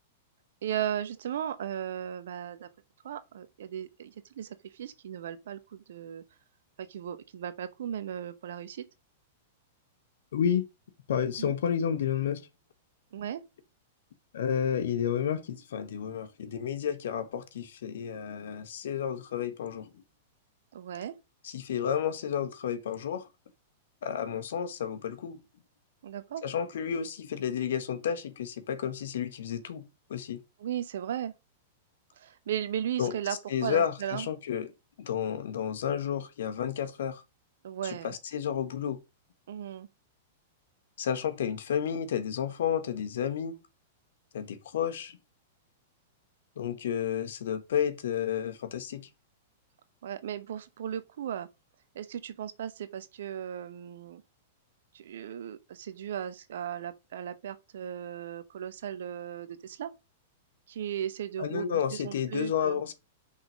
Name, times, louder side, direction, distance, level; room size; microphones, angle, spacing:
voice 1, 0.6-2.7 3.0-6.2 6.8-8.8 11.4-11.6 13.1-13.4 20.7-21.1 26.0-26.4 30.6-31.3 32.2-34.3 37.6-38.2 39.5-39.9 50.0-51.5 51.9-54.2 54.9-59.9 60.7-62.8, right 10 dB, 60° right, 0.9 m, -36 dB
voice 2, 10.3-10.6 11.1-12.4 14.3-20.0 21.4-23.3 24.0-25.4 26.4-30.4 33.0-33.1 33.5-34.7 35.0-37.2 37.8-39.0 41.0-43.5 44.3-45.2 46.6-49.1 61.4-62.9, left 8 dB, 65° left, 1.4 m, -31 dB
5.8 x 5.7 x 5.3 m
figure-of-eight pair, 100°, 0 cm